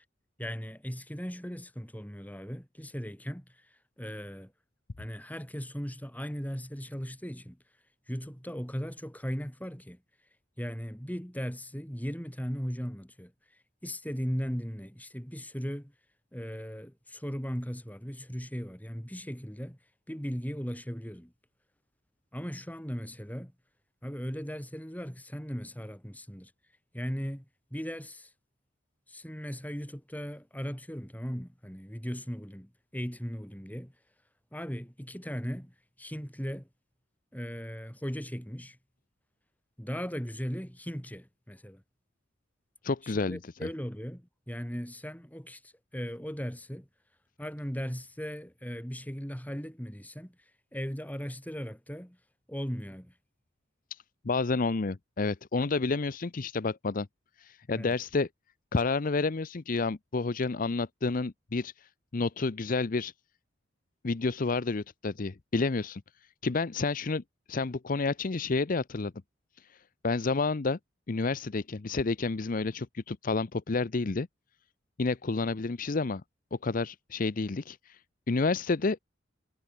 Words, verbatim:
Yani eskiden şöyle sıkıntı olmuyordu abi. Lisedeyken e, hani herkes sonuçta aynı dersleri çalıştığı için YouTube'da o kadar çok kaynak var ki. Yani bir dersi yirmi tane hoca anlatıyor. İstediğinden dinle. İşte bir sürü e, soru bankası var, bir sürü şey var. Yani bir şekilde bir bilgiye ulaşabiliyordun. Ama şu anda mesela abi öyle dersleriniz var ki sen de mesela aratmışsındır. Yani bir ders Şimdi mesela YouTube'da aratıyorum, tamam mı? Hani videosunu bulayım, eğitimini bulayım diye. Abi iki tane Hintli e, hoca çekmiş. Daha da güzeli Hintçe mesela. Çok güzel Şimdi bir detay. şöyle oluyor. Yani sen o kit- e, o dersi ardından derste e, bir şekilde halletmediysen evde araştırarak da olmuyor abi. Bazen olmuyor. Evet. Onu da bilemiyorsun ki işte bakmadan. Ya Evet. derste kararını veremiyorsun ki ya bu hocanın anlattığının bir notu, güzel bir videosu vardır YouTube'da diye. Bilemiyorsun. Ki ben sen şunu sen bu konuyu açınca şeye de hatırladım. Ben zamanında üniversitedeyken, lisedeyken bizim öyle çok YouTube falan popüler değildi. Yine kullanabilirmişiz ama o kadar şey değildik. Üniversitede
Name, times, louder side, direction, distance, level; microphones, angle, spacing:
voice 1, 0.4-3.5 4.0-4.5 5.0-7.6 8.1-10.0 10.6-13.3 13.8-15.9 16.3-19.8 20.1-21.3 22.3-23.5 24.0-26.5 26.9-27.4 27.7-28.3 29.1-33.9 34.5-36.7 37.3-38.8 39.8-41.8 43.0-46.9 47.4-50.3 50.7-52.2 52.5-53.1 57.7-57.9, equal, 10° left, 6.7 m, -37 dB
voice 2, 42.8-43.7 53.9-57.1 57.4-58.3 58.7-63.1 64.0-66.0 66.4-67.2 67.5-69.1 69.6-70.8 71.1-74.3 75.0-76.2 76.5-78.0 78.3-79.0, left 3 dB, 45° left, 0.6 m, -30 dB
head